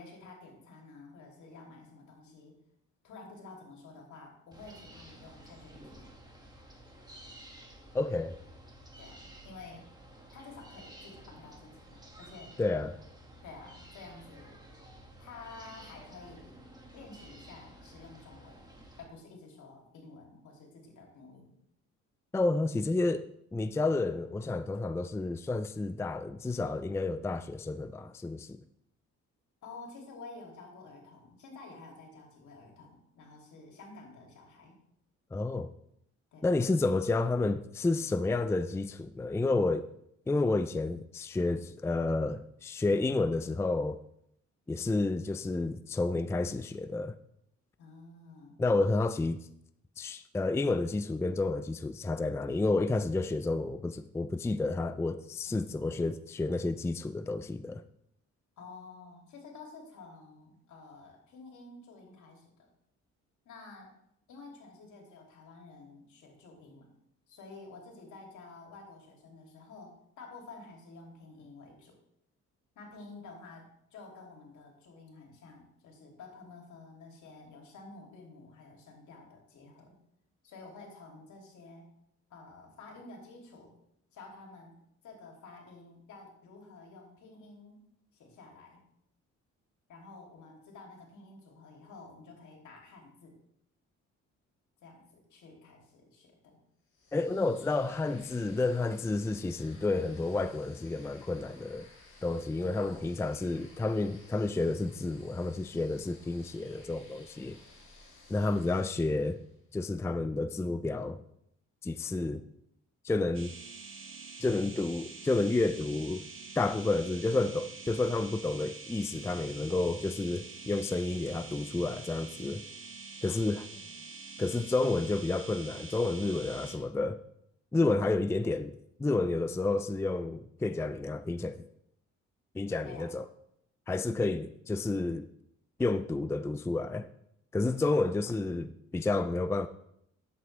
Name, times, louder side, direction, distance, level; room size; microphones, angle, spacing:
voice 1, 0.0-2.6 3.0-6.1 9.0-9.9 10.3-12.5 13.4-14.6 15.2-16.5 16.9-18.6 19.0-21.5 29.6-34.8 36.3-36.5 47.8-48.6 55.4-55.6 58.6-62.5 63.4-63.9 64.3-66.9 67.3-72.0 72.7-73.6 73.9-79.9 80.4-81.9 82.3-83.7 84.1-84.7 85.0-87.8 88.1-88.8 89.9-93.3 94.8-96.6 98.2-98.3 102.7-103.0 108.2-108.6 112.1-112.4 123.7-124.1 126.7-126.8 127.7-128.2 129.5-129.7 132.8-133.2 138.1-138.3, left 3 dB, 75° left, 2.9 m, -50 dB
sound 1, 4.5-19.0, right 1 dB, 15° right, 1.9 m, -52 dB
voice 2, 7.9-8.4 12.6-13.0 22.3-28.6 35.3-35.7 36.4-39.9 40.3-44.0 44.7-47.1 48.6-49.4 50.0-57.8 97.1-101.9 102.2-107.6 108.3-109.4 109.7-111.2 111.8-112.4 113.0-113.5 114.4-116.2 116.6-122.6 123.2-123.7 124.4-127.2 127.7-128.7 129.0-131.6 132.5-133.2 133.9-135.3 135.8-137.1 137.5-139.7, left 3 dB, 10° left, 0.4 m, -30 dB
sound 2, 96.9-109.6, left 2 dB, 45° left, 3.2 m, -57 dB
sound 3, 113.3-126.8, right 4 dB, 40° right, 1.6 m, -46 dB
11.5 x 7.9 x 3.3 m
cardioid pair, 90°, 30 cm